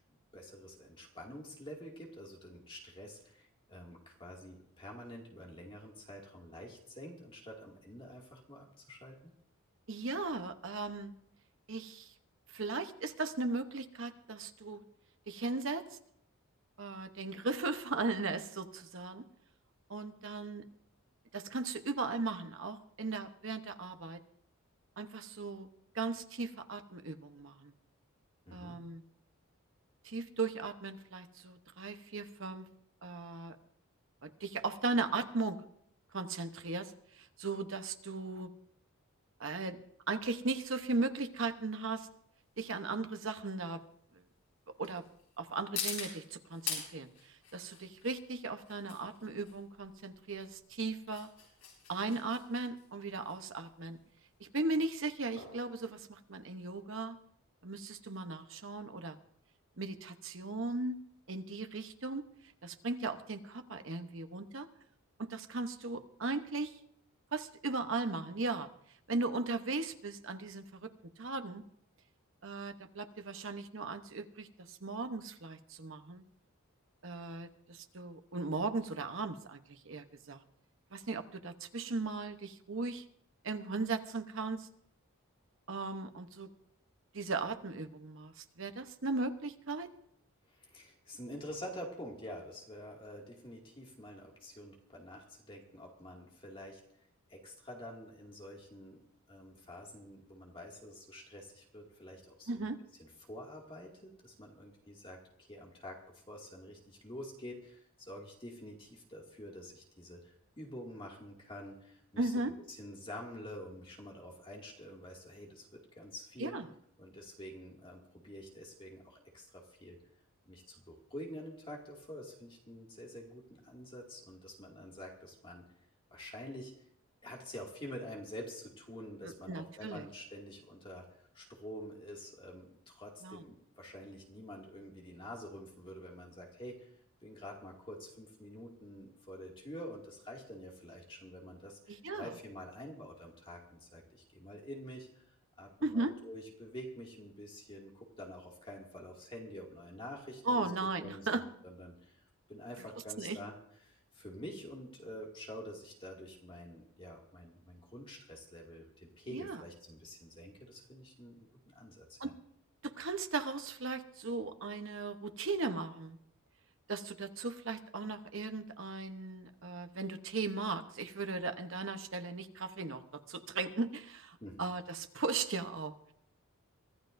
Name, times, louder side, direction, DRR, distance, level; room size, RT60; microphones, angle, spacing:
voice 1, 0.3-9.3 28.5-28.8 90.5-96.8 97.3-102.7 103.0-116.6 117.0-120.0 120.5-125.7 126.1-126.8 127.2-131.1 131.3-136.9 137.2-145.2 145.6-152.2 152.5-153.5 153.8-161.4 161.7-162.3 174.4-174.6, equal, 25° left, -1 dB, 2.3 m, -48 dB
voice 2, 9.9-11.1 11.7-12.1 12.5-14.8 15.3-16.0 16.8-19.2 19.9-20.7 21.3-24.2 25.0-25.7 25.9-27.7 28.5-29.0 30.0-32.7 33.0-33.6 34.2-35.6 36.1-38.5 39.4-39.8 40.1-42.1 42.6-43.8 44.1-44.2 44.8-45.0 45.4-51.3 51.9-54.0 54.4-57.2 57.6-59.2 59.8-61.0 61.3-62.2 62.6-64.7 65.2-66.8 67.3-68.7 69.1-70.9 71.2-71.6 72.4-76.2 77.0-80.4 80.9-83.0 83.4-84.7 85.7-86.5 87.1-89.9 102.5-102.8 112.2-112.5 116.4-116.7 129.2-130.0 133.2-133.4 141.9-142.3 145.8-146.1 150.4-151.4 153.2-153.4 159.3-159.6 162.2-162.3 162.8-166.2 166.9-176.1, right 3 dB, 60° right, 8 dB, 1.0 m, -37 dB
sound 1, 40.1-56.8, left 6 dB, 80° left, 7.0 m, -46 dB
24.0 x 14.0 x 2.6 m, 0.70 s
head